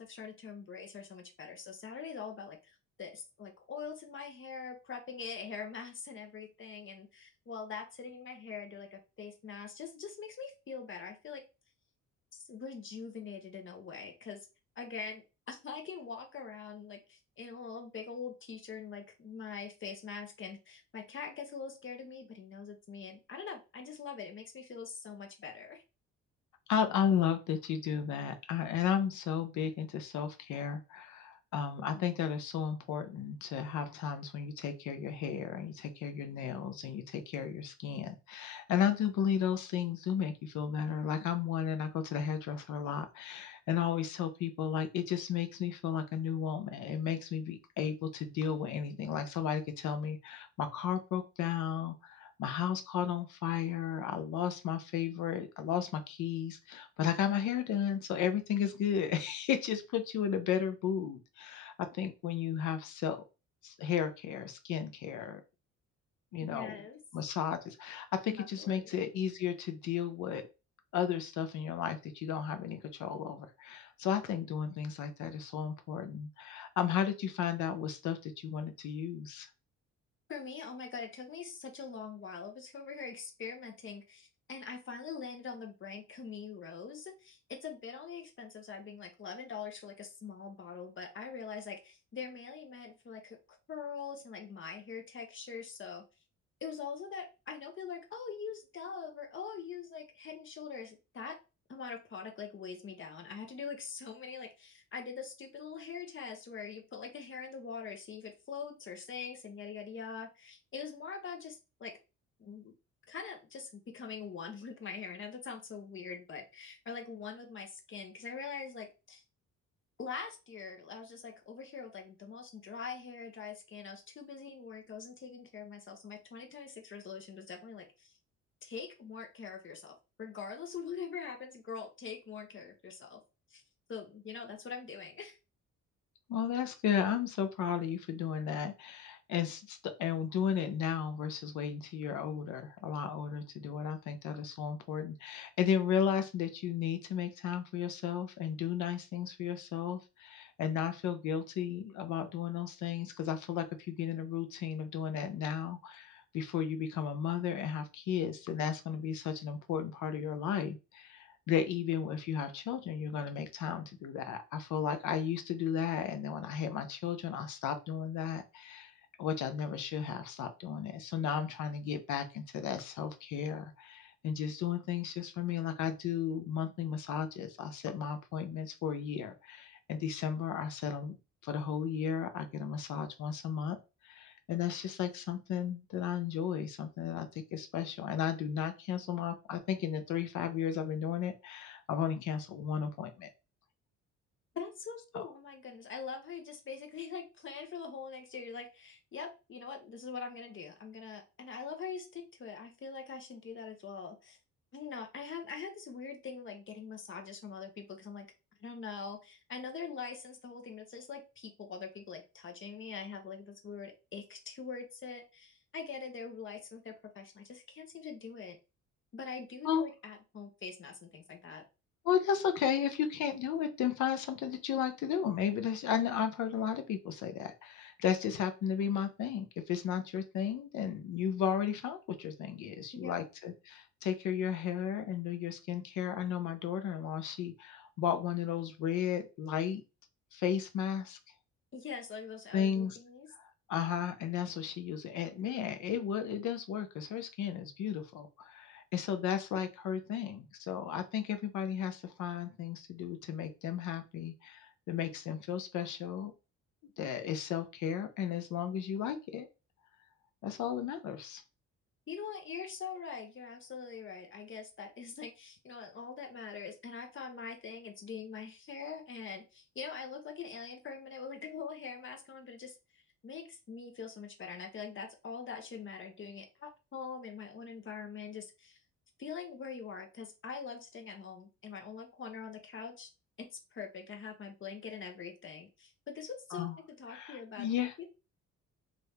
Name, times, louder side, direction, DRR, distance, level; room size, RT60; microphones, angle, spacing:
voice 1, 0.0-11.4 12.3-14.5 14.8-25.8 66.4-67.0 68.3-69.1 80.3-96.0 96.6-101.4 101.7-112.0 112.4-112.7 113.1-119.2 120.0-128.1 128.6-133.2 133.5-133.6 133.9-135.4 194.5-204.4 204.7-208.3 208.6-218.6 219.1-221.6 232.9-233.3 241.7-243.3 262.1-278.8 279.2-283.1 283.4-288.0, left 6 dB, 40° left, 5 dB, 0.8 m, -44 dB
voice 2, 26.7-63.2 63.6-65.4 66.3-66.8 67.1-70.4 70.9-79.5 136.3-168.9 169.2-181.2 181.4-183.8 184.0-193.3 195.1-195.2 219.6-219.8 222.1-239.8 240.3-241.2 242.5-243.0 243.3-243.4 243.7-256.3 257.0-259.5 260.4-261.4 286.5-286.8 287.1-287.9, left 8 dB, 75° left, 9 dB, 0.6 m, -34 dB
2.8 x 2.5 x 3.3 m, 0.29 s
cardioid pair, 90°, 30 cm